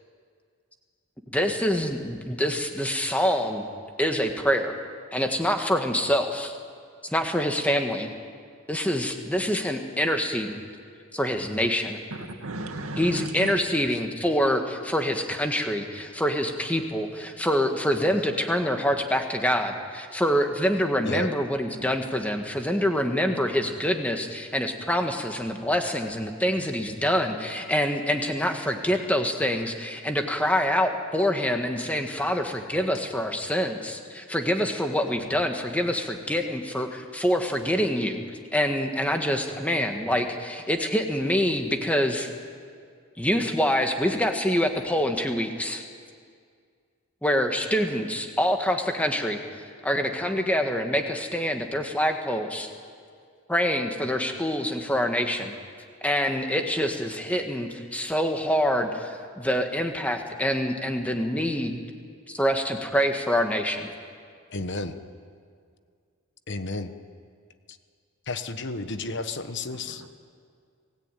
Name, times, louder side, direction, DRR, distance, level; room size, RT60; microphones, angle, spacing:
voice 1, 1.3-3.6 4.0-4.7 5.1-6.5 7.1-8.1 8.7-10.6 11.1-12.0 13.0-38.2 38.5-42.3 43.2-45.8 47.2-49.4 49.8-52.7 53.5-55.5 56.0-61.8 62.3-63.9, equal, 5° left, 4 dB, 1.8 m, -26 dB
voice 2, 12.4-13.5, right 2 dB, 80° right, 5 dB, 2.2 m, -34 dB
voice 3, 39.5-39.9 64.5-65.0 66.5-66.9 68.3-70.0, left 2 dB, 55° left, 9 dB, 1.3 m, -32 dB
27.5 x 18.0 x 9.3 m, 2.1 s
head